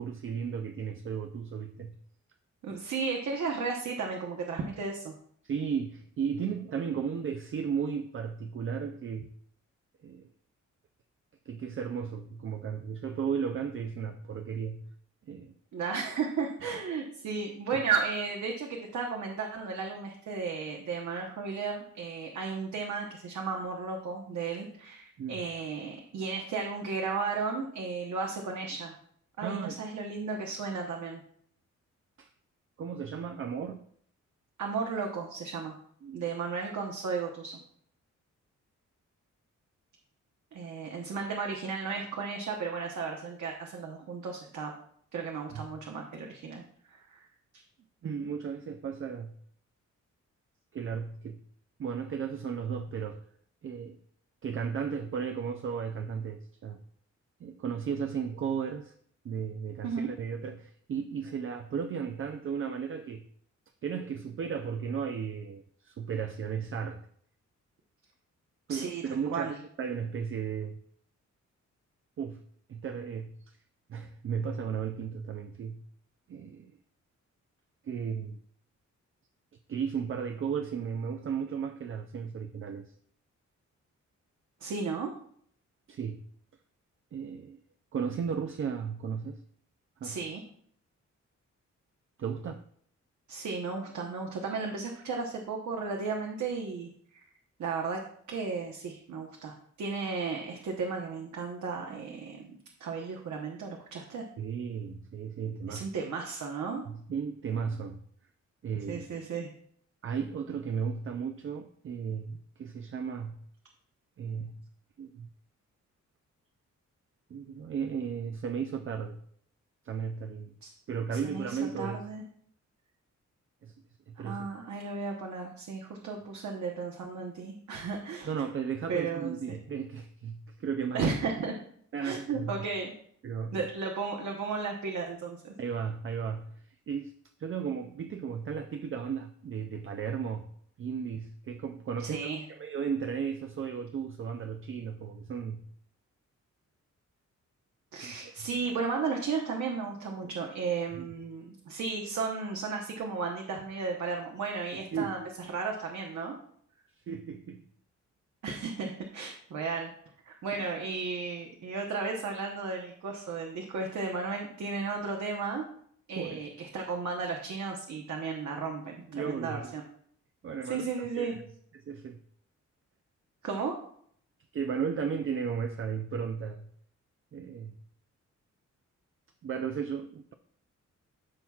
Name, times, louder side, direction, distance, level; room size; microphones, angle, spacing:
voice 1, 0.0-2.0 2.6-2.8 5.4-9.3 10.0-10.3 11.5-14.9 15.3-15.5 16.6-16.8 17.7-17.8 25.2-25.4 29.4-29.8 32.2-32.3 32.8-33.8 36.0-36.2 45.5-45.7 48.0-49.4 50.7-51.4 51.8-53.2 53.6-54.0 54.4-56.8 57.4-58.9 59.2-63.3 63.8-67.0 68.7-70.8 72.2-72.4 72.7-73.6 73.9-75.8 76.3-76.7 77.8-78.4 79.7-82.9 85.9-86.3 87.1-87.6 87.9-89.4 90.0-90.2 92.2-92.6 104.4-105.9 106.9-108.0 108.6-109.1 110.0-113.4 114.2-114.6 115.0-115.3 117.3-119.2 119.8-120.5 120.9-122.0 123.6-123.7 124.1-124.5 128.2-131.1 131.9-132.5 133.2-133.7 135.6-137.1 137.4-140.5 140.8-145.7 148.0-148.5 150.9-151.1 154.9-155.3 157.1-157.6 166.2-166.4 169.1-169.8 170.4-170.9 171.1-171.4 171.7-172.2 174.5-176.7 177.3-177.7 179.4-180.3, right 7 dB, 45° right, 0.4 m, -35 dB
voice 2, 2.6-5.1 15.7-28.9 29.4-31.2 34.6-35.7 36.1-37.6 40.5-44.7 45.1-47.2 59.8-60.1 68.7-69.5 84.6-85.1 90.0-90.4 93.3-96.9 97.6-98.0 98.3-104.2 105.7-106.8 108.9-109.5 120.6-120.7 121.1-122.2 124.2-128.3 128.9-129.6 130.9-131.5 132.0-132.9 133.5-135.5 142.0-142.4 147.9-155.2 155.5-156.4 158.4-159.9 160.2-165.6 166.1-169.8 170.6-171.3 173.4-173.7, right 5 dB, 75° right, 1.1 m, -34 dB
13.0 x 5.7 x 2.4 m
wide cardioid pair, 165°, 30 cm